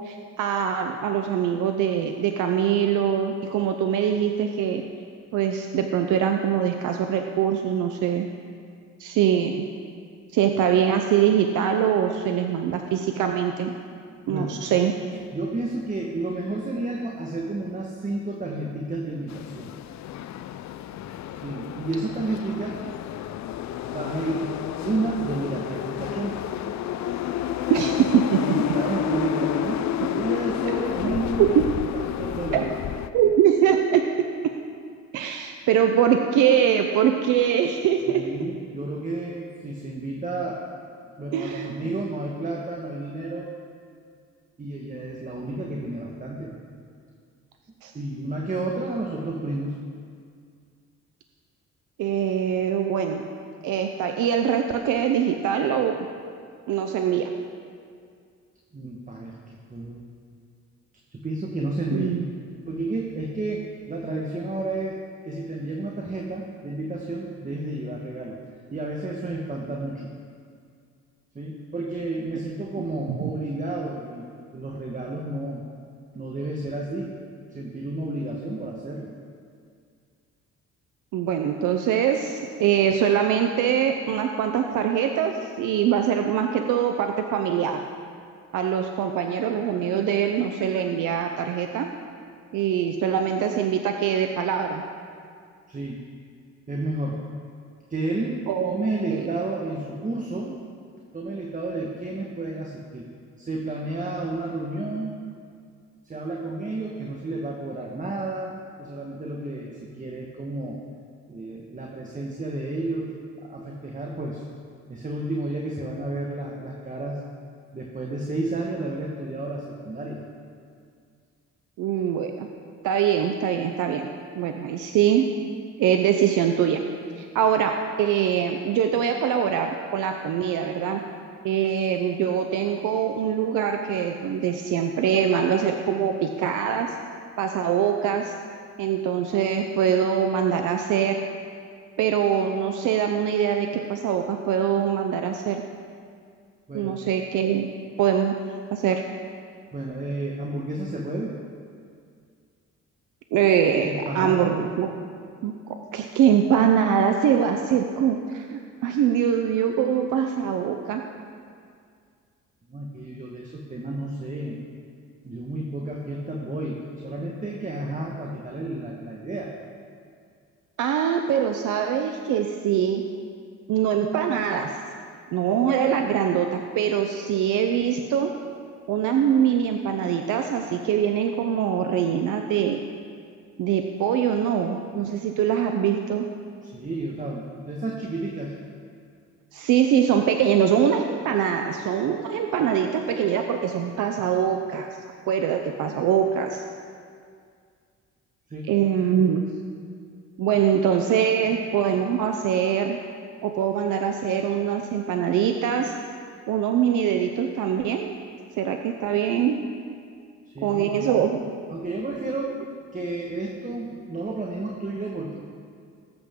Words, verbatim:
a, a los amigos de, de Camilo, y como tú me dijiste que pues de pronto eran como de escasos recursos, no sé si, si está bien así digital o se les manda físicamente, no No, sé. yo pienso que lo mejor sería co- hacer como unas cinco tarjeticas de invitación. Y, y esas tarjeticas va a ir una de mi tarjeta. Pero ¿por qué? ¿Por qué? Sí, yo creo que si se invita, bueno, a los amigos, no hay plata, no hay dinero, y ella es la única que tiene bastante. Y una que otra a los otros primos. Eh, bueno, está. ¿Y el resto que es digital o no se envía? Mm, A ver, ¿qué puedo? Yo pienso que no se envíe. Mm, Porque es que, es que la tradición ahora es que si te envían una tarjeta de invitación, debes de llevar regalo. Y a veces eso espanta mucho, ¿sí? Porque me siento como obligado y los regalos no, no debe ser así, sentir una obligación por hacerlo. Bueno, entonces eh, solamente unas cuantas tarjetas y va a ser más que todo parte familiar. A los compañeros, los amigos de él no se le envía tarjeta y solamente se invita que de palabra. Sí, es mejor que él tome el Ok. listado en su curso, tome el listado de quienes pueden asistir. Se planea una reunión, se habla con ellos, que no se les va a cobrar nada, que solamente lo que se quiere es como eh, la presencia de ellos a, a festejar, pues es el último día que se van a ver la- las caras después de seis años de haber estudiado la secundaria. Mm, Bueno, está bien, está bien, está bien. Bueno, ahí sí, es decisión tuya. Ahora, eh, yo te voy a colaborar con la comida, ¿verdad? Eh, yo tengo un lugar que donde siempre mando a hacer como picadas, pasabocas, entonces puedo mandar a hacer, pero no sé, dame una idea de qué pasabocas puedo mandar a hacer. No Bueno, sé qué podemos hacer. bueno, eh, hamburguesa se puede, Eh, hamburguesa. Empanada, ¿Qué, qué empanada se va a hacer con? Ay, Dios mío, cómo pasa boca. no, es que yo de esos temas no sé. Yo muy pocas fiestas voy, solamente que, ajá, para quitarle la, la idea. Ah, pero sabes que sí, no empanadas, no de las grandotas, pero sí he visto unas mini empanaditas así que vienen como rellenas de, de pollo, ¿no? No sé si tú las has visto. Sí, o sea, de esas chiquiticas. Sí, sí, son pequeñas, no son unas empanadas, son unas empanaditas pequeñitas porque son pasabocas, acuérdate, pasabocas. Sí, Em, bueno, entonces podemos hacer o puedo mandar a hacer unas empanaditas, unos mini deditos también. ¿Será que está bien sí, con aunque, eso? aunque yo prefiero que esto no lo planeemos tú y yo, porque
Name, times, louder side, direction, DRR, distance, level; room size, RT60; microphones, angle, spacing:
voice 1, 0.0-4.8 5.3-8.3 9.0-9.6 10.3-13.7 14.3-15.0 27.7-28.4 31.0-31.6 32.5-32.7 33.1-34.0 35.1-38.2 41.3-42.0 47.8-47.9 52.0-53.3 53.6-56.1 56.7-57.3 61.9-62.3 73.1-73.3 81.1-87.8 88.5-91.9 92.5-94.8 98.5-98.8 99.1-99.3 121.8-122.5 122.8-124.1 124.4-125.2 125.8-126.8 127.2-131.0 131.4-137.0 137.4-138.3 138.8-141.2 142.0-145.6 146.7-147.7 148.0-148.4 148.7-149.0 153.3-154.9 155.4-161.0 170.8-173.0 173.7-174.8 175.3-178.3 178.9-182.8 183.6-186.3 189.5-195.0 195.3-196.6 198.7-199.5 200.4-203.0 203.4-206.0 206.5-208.1 208.6-209.6 210.6-211.5, right 9 dB, 80° right, 5 dB, 0.7 m, -23 dB
voice 2, 14.3-14.6 15.3-19.7 21.4-22.8 23.9-24.5 24.8-26.4 28.4-29.8 30.1-32.7 38.1-40.6 41.2-43.5 44.6-46.6 47.9-49.8 58.7-59.4 59.7-60.0 61.1-62.1 62.6-65.0 65.2-68.4 68.7-70.1 71.3-74.3 74.5-75.6 76.1-77.1 77.5-79.1 95.7-96.0 96.7-97.2 97.9-100.5 101.1-103.1 103.4-105.2 106.0-108.5 108.8-110.8 111.3-114.4 114.9-117.2 117.7-120.2 146.7-146.9 149.7-151.3 153.8-154.5 162.7-164.6 165.2-169.5 186.7-188.6 198.5-198.7 210.5-211.2 211.7-215.3, right 2 dB, 25° right, -1 dB, 1.4 m, -31 dB
sound 1, 19.3-33.1, left 11 dB, 65° left, 0.5 m, -30 dB
19.5 x 7.9 x 3.7 m, 2.2 s
cardioid pair, 90°, 30 cm